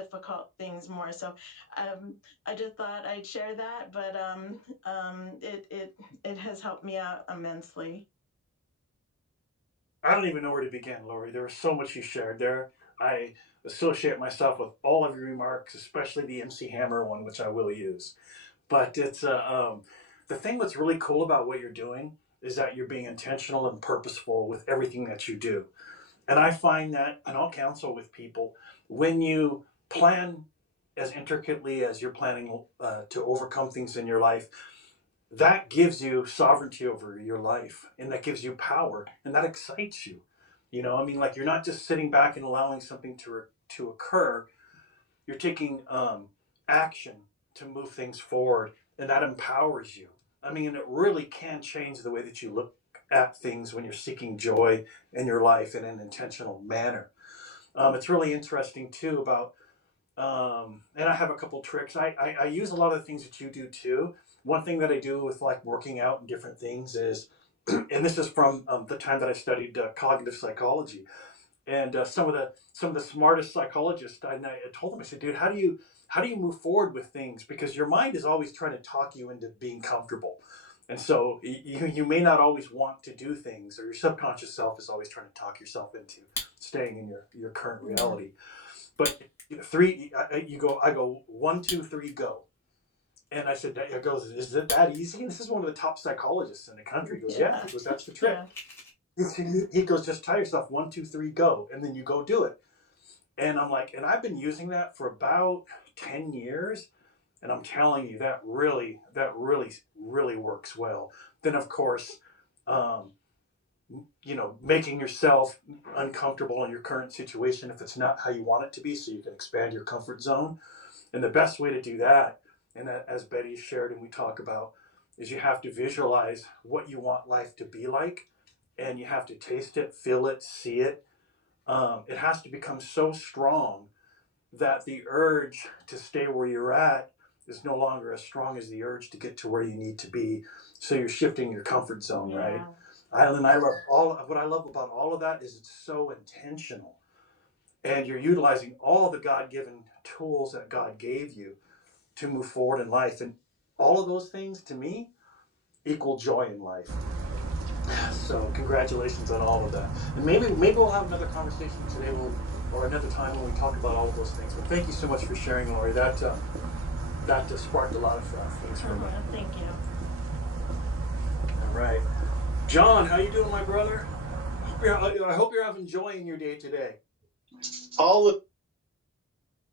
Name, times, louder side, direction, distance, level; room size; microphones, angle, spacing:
voice 1, 0.0-8.0 87.8-88.2 97.0-98.5 142.2-142.8 168.8-169.8, left 4 dB, 80° left, 0.9 m, -37 dB
voice 2, 10.0-12.6 13.0-13.3 13.6-19.8 20.3-22.1 22.4-29.6 29.9-30.4 31.0-34.7 35.3-40.2 40.7-43.4 43.7-44.4 45.3-46.2 46.7-47.2 47.6-48.7 49.0-50.1 50.4-52.6 53.1-59.5 60.2-64.1 64.4-67.2 67.7-71.3 71.7-72.5 72.7-75.7 76.1-80.6 80.9-86.0 86.6-88.3 88.5-89.1 89.6-92.4 93.3-97.6 97.9-98.0 98.2-98.3 99.2-102.5 103.4-106.8 107.4-112.1 112.7-113.1 113.9-122.3 122.7-124.7 125.2-127.5 127.7-128.1 128.8-130.9 131.7-133.8 134.5-137.0 137.5-142.6 143.1-146.9 147.8-151.5 152.2-153.3 153.8-155.1 155.8-156.8 157.9-162.4 162.7-166.4 167.3-169.1 171.6-172.0 172.7-174.1 174.6-176.9, left 3 dB, 45° left, 1.0 m, -28 dB
Fire, 86.1-86.9 87.3-87.4 87.8-89.5 90.0-90.1 90.3-90.8 91.5-92.3 92.6-92.7 93.3-95.0 95.3-95.8 96.4-96.5 96.7-96.9 97.2-98.9, left 2 dB, 10° left, 0.9 m, -39 dB
sound 1, 156.9-175.1, right 2 dB, 75° right, 0.6 m, -32 dB
voice 3, 177.6-178.3, right 2 dB, 25° right, 1.0 m, -22 dB
4.5 x 2.1 x 2.2 m
head